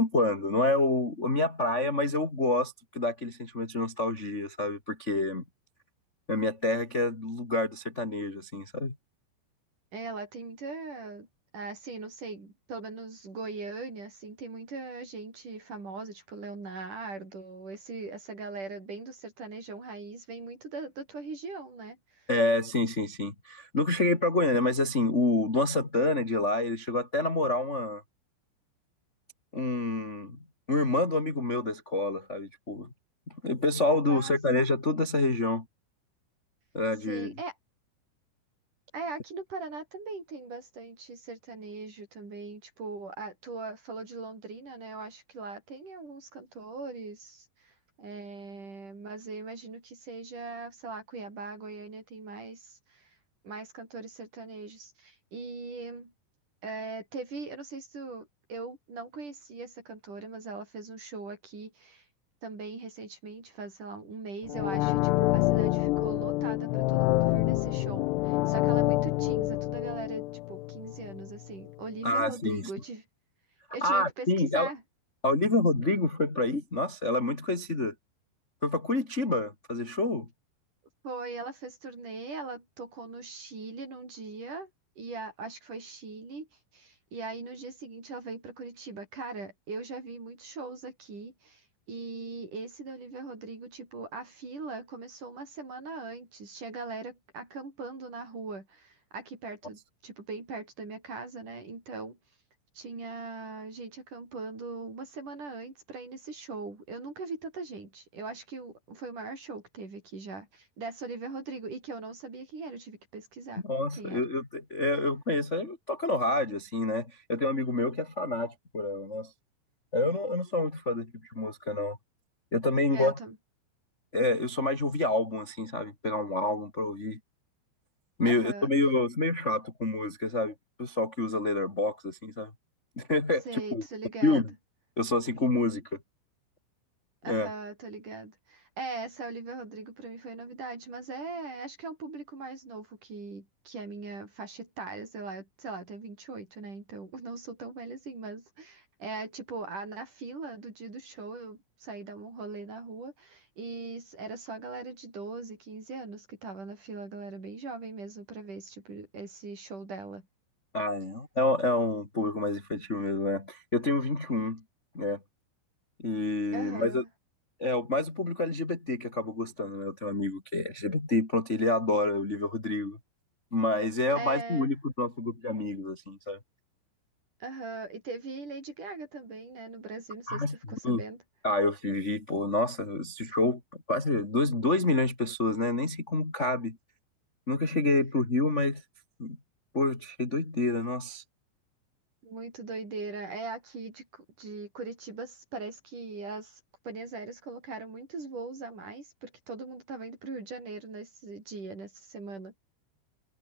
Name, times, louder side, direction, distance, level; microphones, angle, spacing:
voice 1, 0.0-5.4 6.3-8.9 22.3-28.0 29.5-30.4 30.7-32.9 33.4-35.6 36.7-37.3 72.0-72.6 73.8-74.7 75.2-77.9 78.6-80.3 113.6-119.3 119.9-122.0 122.5-123.2 124.1-127.2 128.2-132.5 133.0-133.8 134.2-134.5 135.0-135.8 137.3-137.5 160.7-164.6 164.9-165.2 166.0-167.0 167.6-173.0 173.5-176.4 180.3-180.6 180.8-181.0 181.4-183.6 183.9-186.8 187.5-188.8 189.2-189.4 189.7-191.2, left 2 dB, 20° left, 2.6 m, -28 dB
voice 2, 9.9-11.3 11.5-22.3 34.1-34.3 37.1-37.5 38.9-53.1 53.4-56.1 56.6-62.0 62.4-73.0 73.7-74.8 81.0-84.7 85.0-86.5 86.7-102.2 102.7-113.6 114.0-114.2 122.9-123.4 128.2-128.7 133.5-134.5 137.2-160.2 166.5-167.1 174.1-174.7 177.4-181.2 192.2-202.6, right 3 dB, 45° right, 8.0 m, -40 dB
sound 1, 64.5-71.3 71.6-71.7, left 20 dB, 85° left, 2.5 m, -27 dB
omnidirectional pair, 5.4 m